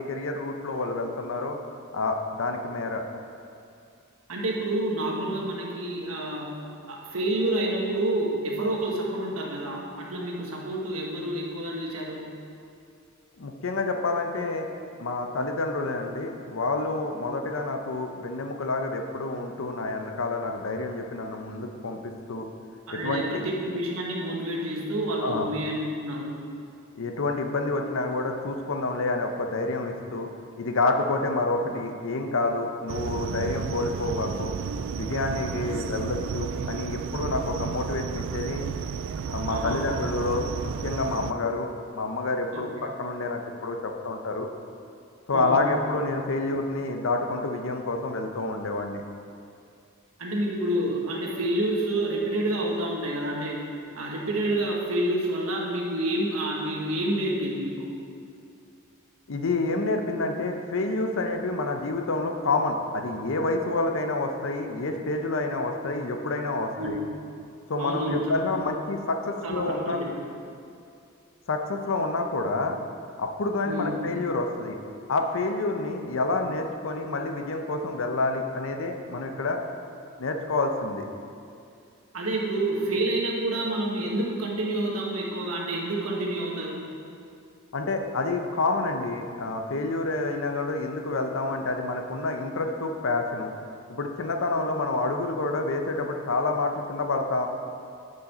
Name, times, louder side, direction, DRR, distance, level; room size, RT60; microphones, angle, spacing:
voice 1, 0.0-1.6 1.9-3.0 13.4-14.7 15.0-22.5 22.9-23.5 25.2-25.5 26.9-30.3 30.6-34.6 35.0-38.7 39.3-44.5 45.3-49.0 59.3-67.0 67.7-70.0 71.5-72.8 73.2-74.8 75.1-79.6 80.2-81.1 87.7-93.5 93.9-97.5, left 2 dB, 65° left, 4 dB, 0.7 m, -28 dB
voice 2, 4.3-6.5 6.9-12.2 22.9-26.3 39.5-39.8 42.5-42.6 45.3-45.6 50.2-53.6 53.9-57.9 66.8-67.0 67.8-68.5 69.4-70.1 73.6-73.9 82.1-86.8, right 1 dB, 85° right, -2 dB, 1.3 m, -28 dB
sound 1, 32.9-41.3, right 6 dB, 65° right, 0.3 m, -32 dB
10.0 x 5.4 x 4.2 m, 2.4 s
head